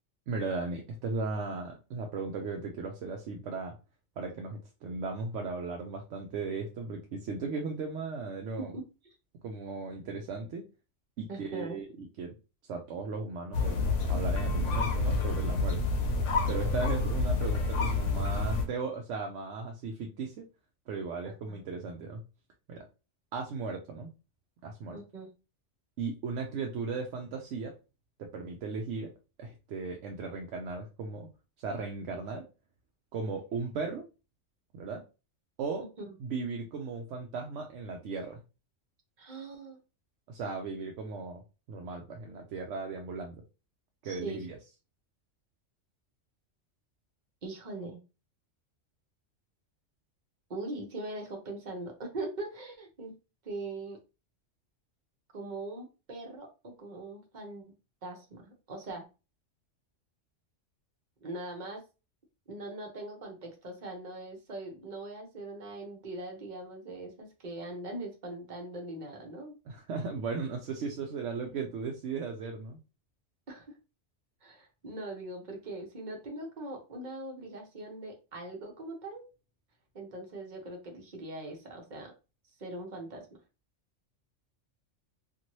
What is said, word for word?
Mira, Dani, esta es la, la pregunta que te quiero hacer así para, para que nos extendamos, para hablar bastante de esto, porque siento que es un tema ¿no? como interesante y que, Ajá. y que o sea, todos los humanos debemos hablar en algún momento, ¿no? Sobre la muerte. Pero esta es una pregunta como más, teo, o sea, más así ficticia, pero igual es como interesante, ¿no? Mira, has muerto, ¿no? Has muerto. Ujú. Y una criatura de fantasía te permite elegir este, entre reencarnar como, o sea, reencarnar como un perro, ¿verdad? O Ujú. vivir como un fantasma en la tierra. Ah, O sea, vivir como normal, pues en la tierra deambulando. ¿Qué sí, elegirías? híjole. Uy, sí me dejó pensando. Este, ¿como un perro o como un fantasma? O sea, nada más, no, no tengo contexto, o sea, no es, soy, no voy a ser una entidad, digamos, de esas que andan espantando ni nada, ¿no? Bueno, no sé si eso será lo que tú decides hacer, ¿no? No, digo, porque si no tengo como una obligación de algo como tal, entonces yo creo que elegiría esa, o sea, ser un fantasma.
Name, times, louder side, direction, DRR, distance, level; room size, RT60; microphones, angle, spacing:
voice 1, 0.3-3.7 4.2-8.7 9.4-10.6 11.2-12.3 12.7-15.8 16.5-20.4 20.9-22.2 22.7-22.8 23.3-24.1 24.6-25.0 26.0-27.7 28.2-29.1 29.4-31.3 31.6-32.4 33.1-34.0 34.7-35.0 35.6-35.9 36.2-38.4 40.3-41.4 41.7-43.4 44.0-44.6 69.7-72.8, right 4 dB, 70° right, 2 dB, 0.8 m, -36 dB
voice 2, 11.3-11.8 21.2-21.6 24.9-25.3 36.1-36.2 39.2-39.8 44.0-44.4 47.4-48.0 50.5-53.1 53.4-54.0 55.3-57.6 58.0-59.0 61.2-61.8 62.5-69.5 73.5-73.7 74.4-79.3 79.9-82.1 82.6-83.2, right 2 dB, 45° right, 2 dB, 0.8 m, -41 dB
sound 1, 13.5-18.6, left 3 dB, 75° left, 0.9 m, -28 dB
2.7 x 2.5 x 3.0 m, 0.31 s
omnidirectional pair, 1.3 m